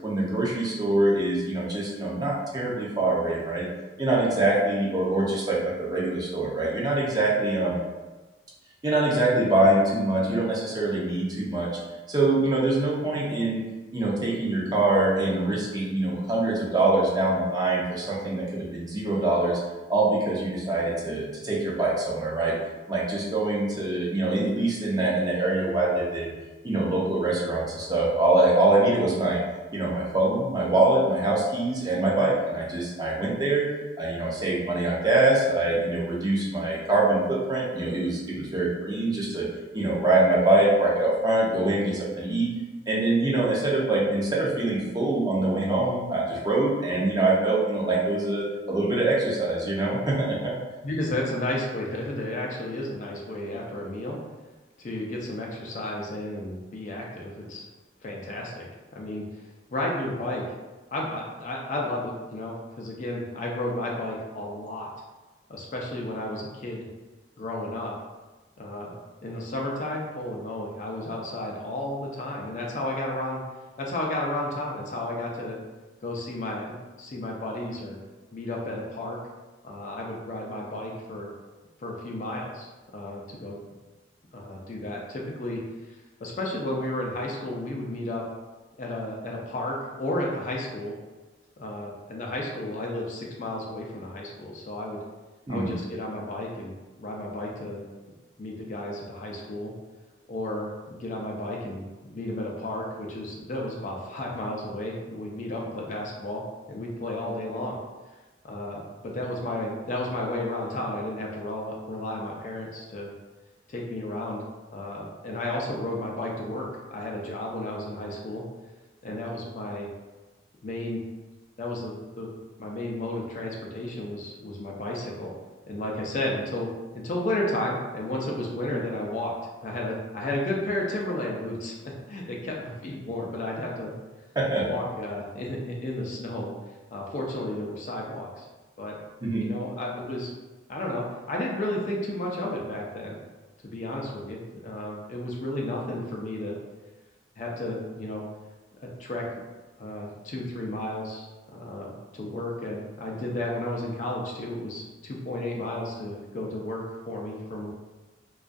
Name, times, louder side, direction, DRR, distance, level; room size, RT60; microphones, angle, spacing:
voice 1, 0.0-3.7 4.0-7.8 8.8-11.7 12.1-13.6 13.9-19.6 19.9-22.5 22.9-26.3 26.6-29.4 29.7-33.6 34.0-39.4 39.7-42.5 42.9-50.6 95.5-95.7 134.4-134.6 139.2-139.5, right 2 dB, 20° right, -5 dB, 0.5 m, -24 dB
voice 2, 50.8-54.2 54.8-57.6 58.0-59.3 59.7-60.4 60.9-64.9 65.5-66.9 67.4-67.9 68.6-73.4 73.8-75.6 76.0-78.0 78.3-79.2 79.6-81.3 81.8-83.6 84.3-85.6 86.2-88.2 88.8-90.9 91.6-95.0 95.5-97.8 98.4-99.7 100.3-106.4 106.7-107.8 108.4-113.1 113.7-114.4 114.7-118.4 119.0-119.9 120.6-121.0 121.6-122.3 122.6-125.3 125.7-129.4 129.6-133.9 134.6-136.5 136.9-138.5 138.8-139.0 139.4-140.3 140.7-143.2 143.6-146.6 147.4-148.2 148.8-149.3 149.8-157.7, left 1 dB, 45° left, -1 dB, 0.4 m, -33 dB
2.3 x 2.2 x 2.5 m, 1.2 s
head